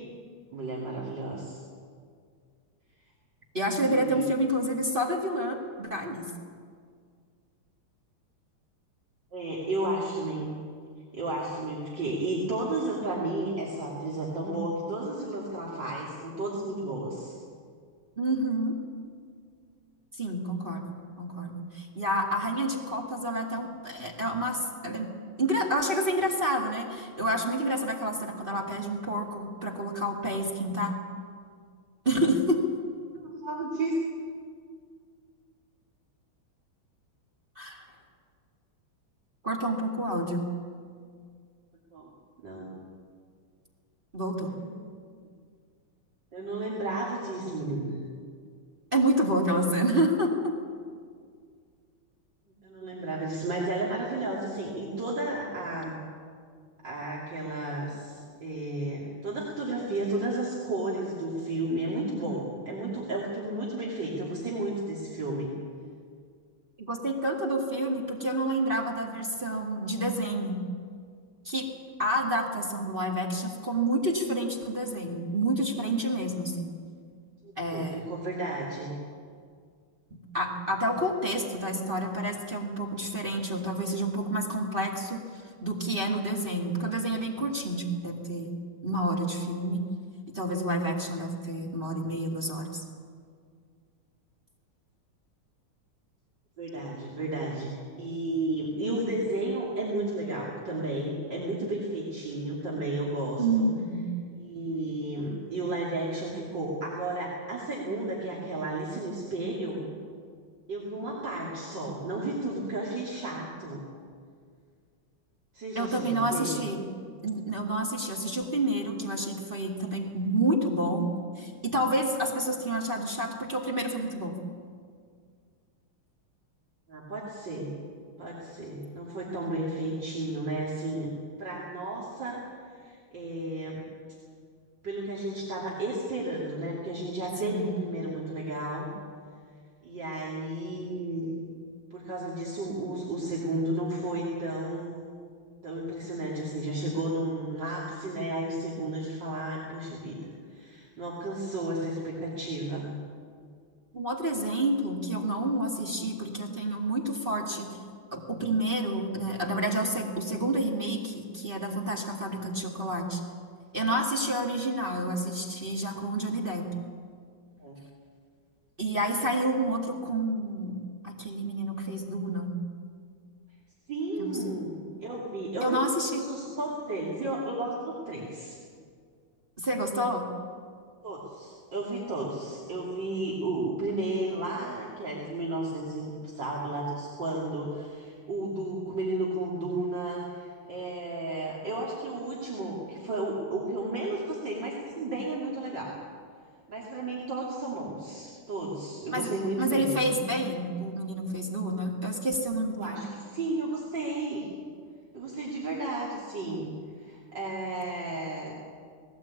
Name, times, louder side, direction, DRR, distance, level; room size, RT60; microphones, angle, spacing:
voice 1, 0.5-1.6 3.8-4.2 9.3-10.5 11.1-17.3 33.2-34.0 41.9-42.1 42.4-42.8 44.5-44.8 46.3-48.0 52.6-56.0 56.8-65.5 77.4-78.9 96.6-103.7 104.4-109.8 110.7-113.8 115.5-116.5 126.9-127.7 128.2-131.1 131.4-132.4 132.8-133.8 134.8-138.9 139.8-141.3 141.9-144.9 145.6-152.9 167.6-167.8 173.9-175.8 176.2-178.6 181.0-195.9 196.7-200.1 202.8-204.5 205.1-206.7 207.0-208.5, right 2 dB, 55° right, -5 dB, 3.5 m, -33 dB
voice 2, 3.5-6.3 18.2-18.8 20.1-25.1 25.4-30.9 32.0-32.6 37.6-37.8 39.4-40.5 44.1-44.5 48.9-50.5 66.8-70.6 71.4-71.7 72.0-76.8 77.6-78.0 80.3-85.2 85.6-88.6 88.8-89.8 90.3-92.8 103.4-104.1 115.7-116.8 117.2-121.1 121.4-124.4 137.4-137.7 153.9-157.7 158.1-163.2 163.7-166.7 168.8-172.6 174.2-174.4 175.6-176.2 179.6-180.3 199.1-199.3 199.6-203.1, right 1 dB, 25° right, -1 dB, 2.1 m, -29 dB
19.5 x 17.5 x 8.5 m, 2.1 s
omnidirectional pair, 2.3 m